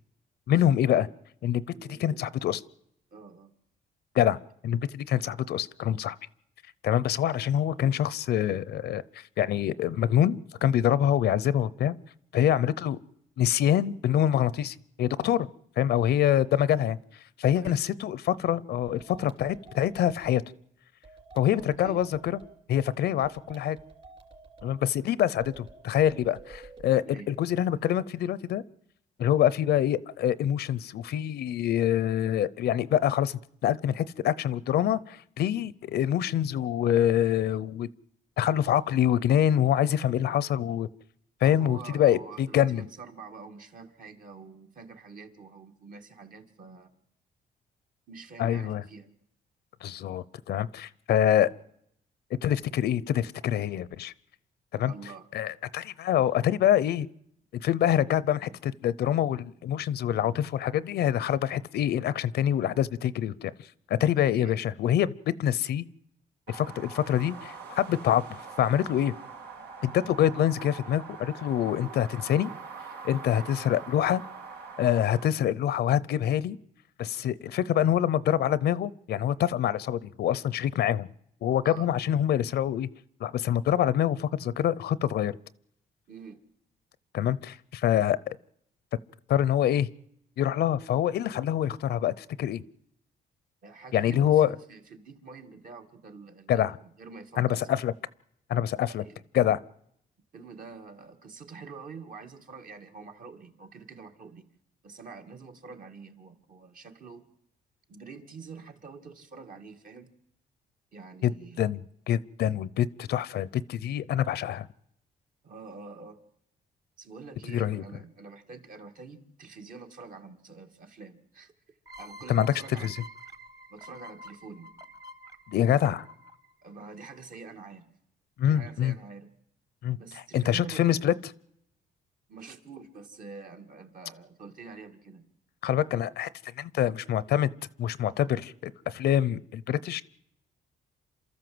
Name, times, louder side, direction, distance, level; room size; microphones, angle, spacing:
voice 1, 0.5-1.1 1.4-1.6 2.0-2.6 4.1-4.4 4.6-6.2 6.8-12.0 12.3-13.0 13.4-15.5 15.8-17.0 17.4-20.4 21.4-22.4 22.7-23.8 24.6-28.6 29.2-37.9 38.4-40.9 41.4-42.8 48.4-48.8 49.8-51.5 52.4-54.1 54.7-54.9 55.3-57.1 57.6-65.9 66.5-69.1 69.8-72.5 73.0-74.2 74.8-76.6 77.0-81.1 81.4-82.9 83.2-85.4 87.1-88.4 89.3-89.9 90.4-92.6 93.9-94.5 96.5-96.8 97.4-97.9 98.5-99.0 99.3-99.6 111.2-111.3 111.6-111.8 112.1-114.7 117.5-117.8 122.3-122.5 122.8-123.0 125.5-126.1 128.4-128.9 129.8-130.0 130.3-131.1 135.6-137.5 137.8-140.0, left 10 dB, 80° left, 0.7 m, -25 dB
voice 2, 1.7-2.2 3.1-3.6 17.5-17.8 21.5-22.0 27.0-27.3 41.4-46.9 48.1-49.1 54.9-55.3 64.3-64.5 73.3-73.6 81.6-81.9 86.1-86.4 93.6-97.8 98.9-99.2 100.3-104.5 104.8-107.3 107.9-110.1 110.9-111.6 115.4-116.2 117.0-121.5 122.0-122.9 123.7-124.7 126.6-127.9 128.5-129.4 130.0-131.1 132.3-135.3, right 4 dB, 55° right, 2.3 m, -46 dB
sound 1, 18.9-20.4 21.0-22.5 23.2-24.7 25.4-26.9, right 3 dB, 35° right, 3.3 m, -50 dB
sound 2, 66.5-75.3, right 5 dB, 85° right, 2.6 m, -43 dB
sound 3, 121.9-127.3, right 1 dB, 20° right, 1.2 m, -48 dB
28.0 x 13.5 x 7.8 m
cardioid pair, 115°, 17 cm